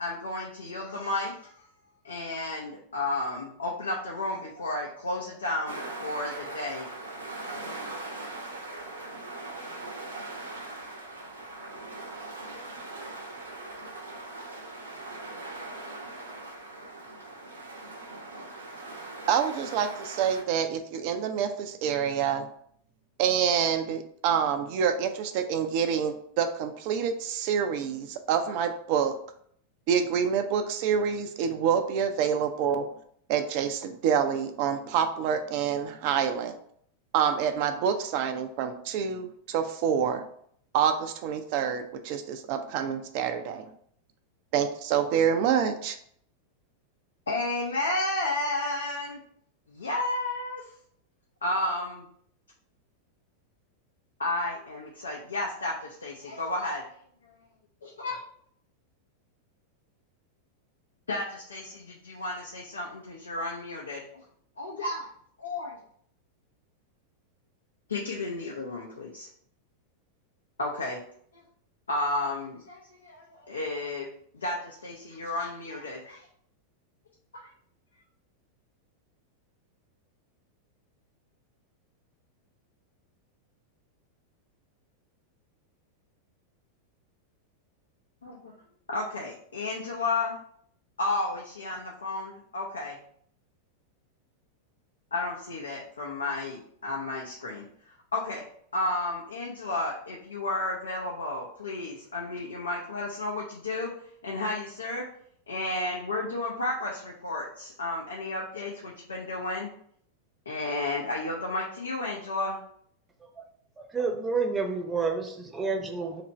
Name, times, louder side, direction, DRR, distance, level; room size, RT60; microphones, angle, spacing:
voice 1, 0.0-1.5 2.0-6.9 47.3-49.2 49.7-50.6 51.4-52.1 54.2-56.9 57.8-58.2 61.1-64.0 64.6-65.1 65.4-65.8 67.9-69.3 70.6-71.0 71.9-74.1 74.3-76.3 77.3-77.5 88.2-88.5 88.9-90.4 91.0-93.0 95.1-97.7 98.1-98.4 98.7-103.9 104.2-105.0 105.5-109.7 110.5-112.6, left 2 dB, 75° left, -3 dB, 0.6 m, -32 dB
sound 1, 5.6-20.4, right 2 dB, 75° right, 0.7 m, -40 dB
voice 2, 19.3-22.5 23.2-29.2 29.9-32.9 33.3-36.6 37.1-40.3 40.7-43.6 44.5-45.9, right 7 dB, 45° right, 7 dB, 0.4 m, -27 dB
voice 3, 113.8-116.2, right 4 dB, 15° right, 1 dB, 0.7 m, -29 dB
3.0 x 2.5 x 4.2 m, 0.64 s
figure-of-eight pair, 90°, 0 cm